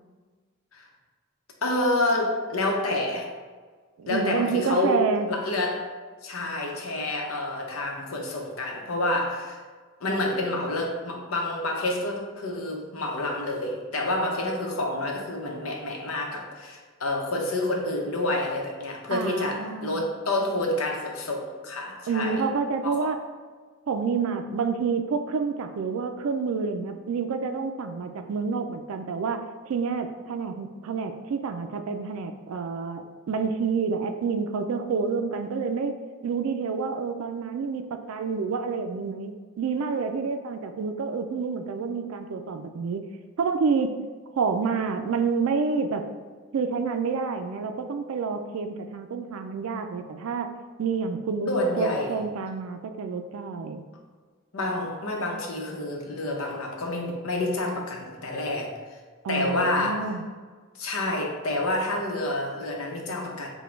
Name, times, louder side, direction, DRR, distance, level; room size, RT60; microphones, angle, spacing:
voice 1, 1.6-3.3 4.1-5.0 5.3-5.9 6.2-9.6 10.0-22.4 22.8-23.1 51.5-52.1 54.5-59.0 59.3-60.1 60.7-63.5, left 1 dB, 85° left, 1 dB, 0.8 m, -28 dB
voice 2, 4.0-5.3 19.1-20.0 22.1-23.2 23.9-36.0 36.2-43.1 43.4-44.0 44.3-46.1 46.5-50.5 50.8-51.5 51.8-53.8 59.2-60.2, right 5 dB, 80° right, 7 dB, 0.3 m, -28 dB
5.0 x 2.2 x 4.5 m, 1.5 s
head